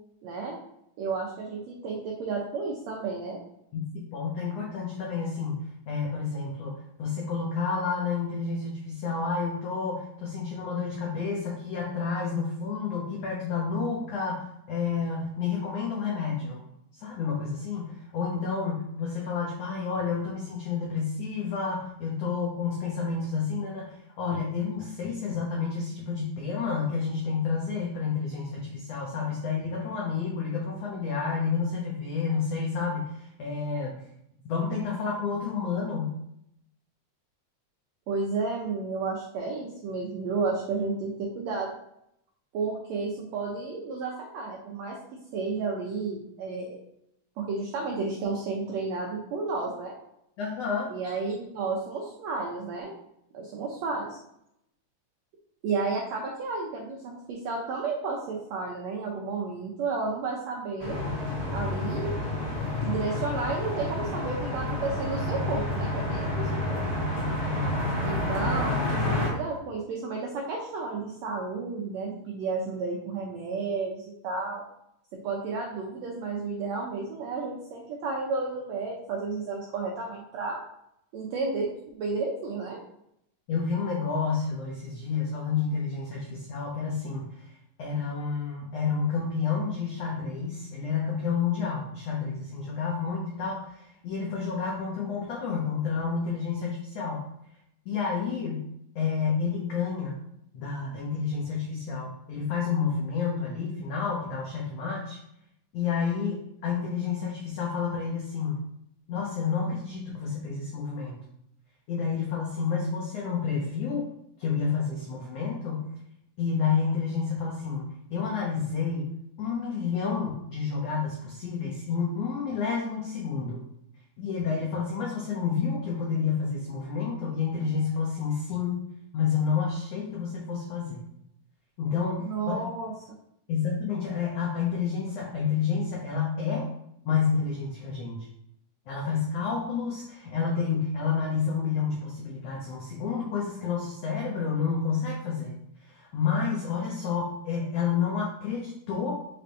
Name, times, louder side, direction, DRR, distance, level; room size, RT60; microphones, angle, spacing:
voice 1, 0.2-0.6 1.0-3.4 38.1-41.7 42.5-45.0 45.3-46.8 47.4-49.9 50.9-52.9 53.3-54.2 55.6-61.0 61.5-62.2 62.8-66.8 68.0-74.6 75.2-80.6 81.1-81.7 81.9-82.8 132.2-133.2, right 4 dB, 85° right, -2 dB, 1.5 m, -32 dB
voice 2, 3.7-16.6 16.9-34.0 34.4-36.2 50.4-50.9 67.5-67.8 83.5-87.5 87.8-97.2 97.9-98.7 98.9-100.2 100.5-105.2 105.7-108.6 109.1-111.2 111.9-114.1 114.4-115.9 116.4-119.1 119.4-123.6 124.2-128.8 129.1-131.0 131.8-132.6 133.5-136.7 137.0-138.3 138.9-145.6 145.8-149.2, left 5 dB, 90° left, -2 dB, 1.4 m, -30 dB
sound 1, 60.8-69.3, left 2 dB, 30° left, 0.8 m, -29 dB
5.6 x 3.3 x 2.6 m, 0.77 s
omnidirectional pair, 3.8 m